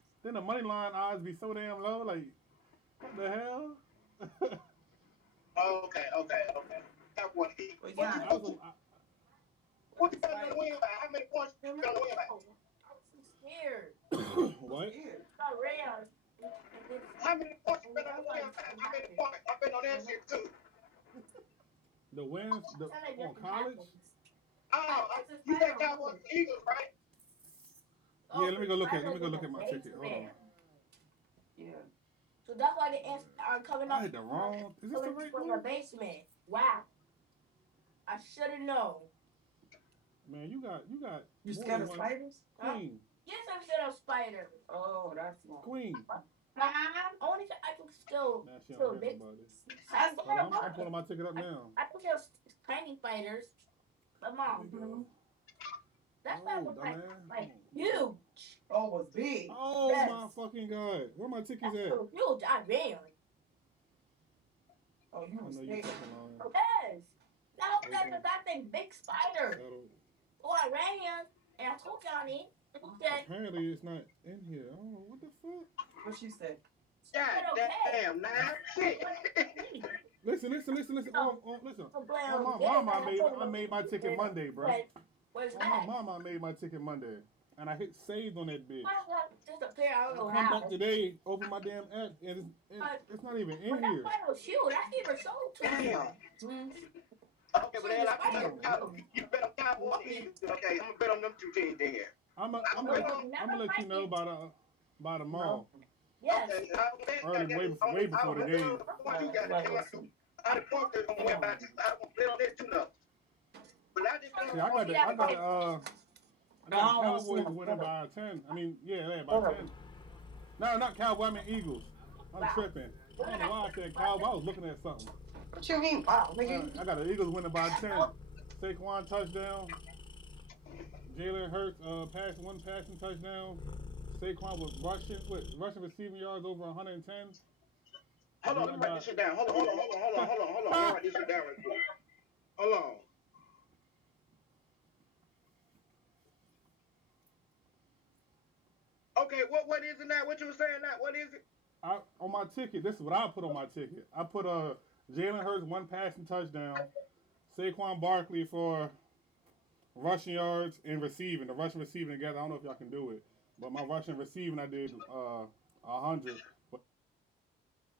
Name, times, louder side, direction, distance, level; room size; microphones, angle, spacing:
voice 1, 0.2-2.3 3.0-3.8 4.2-4.7 8.0-8.5 14.1-14.9 21.1-21.4 22.1-22.9 23.2-23.8 28.3-30.3 33.9-35.6 40.3-42.0 42.6-43.0 45.6-46.0 48.9-49.3 50.3-51.7 54.6-55.0 56.3-57.6 59.5-62.0 65.4-66.4 67.9-68.2 69.6-69.9 73.3-75.6 78.4-78.5 80.2-81.9 82.3-84.7 85.5-87.2 87.6-88.9 90.3-94.1 98.2-98.8 102.4-103.0 103.4-104.5 105.0-105.6 107.2-108.8 114.5-115.9 116.7-119.7 120.1-122.9 123.2-125.1 126.5-128.1 128.6-129.8 131.1-133.6 134.2-137.3 138.4-139.0 140.2-140.3 140.7-140.9 151.8-153.9 154.1-154.8 155.1-156.8 157.6-159.0 160.0-163.2 163.6-165.5 165.8-166.4 166.7-166.8, right 3 dB, 30° right, 0.7 m, -38 dB
voice 2, 5.6-6.9 7.2-8.6 10.0-11.5 11.8-12.3 15.6-15.7 16.4-20.5 22.6-22.7 24.7-26.9 49.9-50.0 55.6-55.8 68.0-68.1 76.0-76.1 77.1-80.0 95.6-96.3 97.5-98.8 99.6-102.1 102.6-103.2 106.3-109.8 110.4-112.9 114.0-115.3 129.7-129.8 130.7-130.9 138.4-141.9 142.6-143.0 149.2-151.3 156.7-156.8 163.8-163.9 166.3-166.4, left 8 dB, 85° left, 0.7 m, -34 dB
voice 3, 7.8-8.3 10.3-10.5 11.6-11.9 12.3-12.4 12.8-13.0 13.4-13.9 14.9-16.1 16.4-17.0 17.9-18.4 18.8-18.9 22.9-23.7 24.9-25.8 28.3-30.3 31.6-31.9 32.5-34.0 34.3-34.5 34.9-36.8 38.1-39.1 41.4-42.3 42.6-42.8 43.3-45.7 46.1-46.2 46.6-48.4 48.8-49.2 49.7-50.7 51.4-51.5 51.8-52.3 52.7-53.5 54.2-55.0 56.2-57.0 57.3-57.5 57.8-58.1 58.4-59.6 59.9-60.1 61.6-63.1 65.1-67.0 67.6-69.6 70.4-71.2 71.6-72.5 72.7-73.2 76.0-76.6 77.3-78.0 79.0-79.1 79.6-79.8 81.1-81.4 81.9-83.6 84.0-84.3 84.6-84.9 85.3-85.9 88.8-90.7 92.8-93.2 93.7-96.1 96.4-96.7 97.8-98.5 98.8-99.0 99.8-100.3 102.8-104.1 105.3-105.6 106.2-106.5 108.3-108.5 108.9-110.1 110.5-110.6 111.2-111.5 113.5-113.7 114.3-115.4 116.7-117.9 119.3-119.6 122.4-122.6 123.2-124.3 125.3-126.8 127.6-128.1, right 6 dB, 55° right, 0.9 m, -35 dB
sound 1, 119.3-135.6, left 3 dB, 25° left, 0.6 m, -49 dB
4.0 x 2.3 x 3.3 m
cardioid pair, 90°, 20 cm